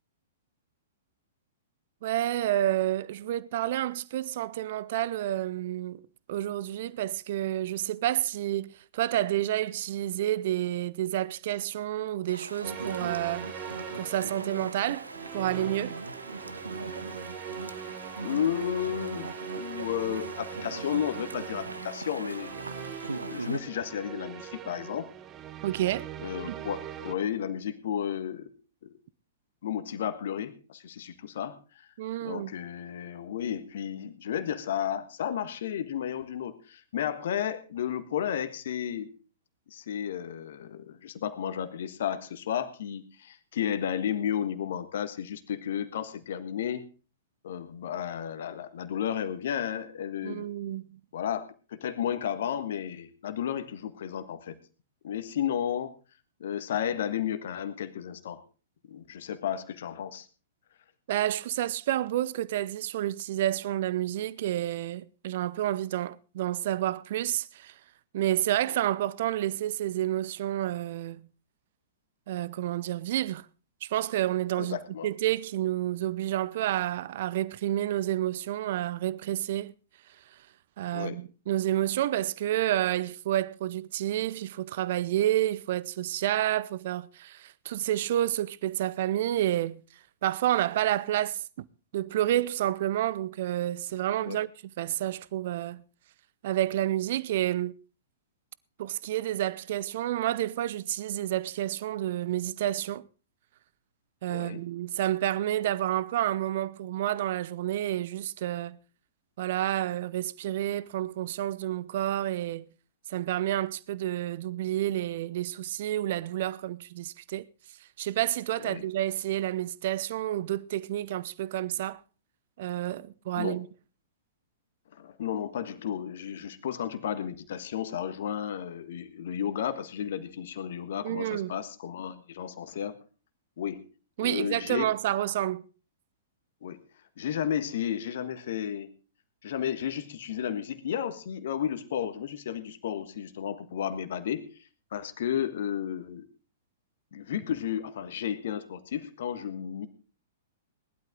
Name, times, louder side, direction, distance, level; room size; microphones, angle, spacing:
voice 1, 2.0-6.0 6.3-13.5 13.9-15.1 15.3-16.0 25.6-26.1 26.5-26.6 32.0-32.5 50.2-51.0 61.1-67.7 68.1-71.3 72.3-73.5 73.8-79.7 80.8-89.8 90.2-91.6 91.9-94.5 94.8-95.8 96.4-97.8 98.8-103.0 104.2-108.8 109.4-112.7 113.1-117.5 118.0-122.0 122.6-123.7 131.0-131.6 134.2-135.7, right 13 dB, 45° right, 0.6 m, -29 dB
Chatter / Stream, 12.3-23.6, right 3 dB, 80° right, 0.8 m, -39 dB
sound 1, 12.6-27.2, right 9 dB, 25° right, 1.0 m, -42 dB
voice 2, 18.2-22.6 23.2-25.1 26.2-28.5 29.6-31.6 32.2-39.1 39.7-46.8 47.4-50.5 51.1-54.6 55.0-55.9 56.4-58.4 58.9-60.3 74.6-75.1 80.9-81.2 94.2-94.4 104.3-104.6 118.6-118.8 123.4-123.6 124.9-133.0 133.6-133.8 134.2-134.9 136.6-136.8 137.2-138.9 139.4-144.5 144.9-146.3 147.1-149.9, left 9 dB, 55° left, 1.6 m, -33 dB
19.0 x 12.0 x 3.8 m
figure-of-eight pair, 110°, 0 cm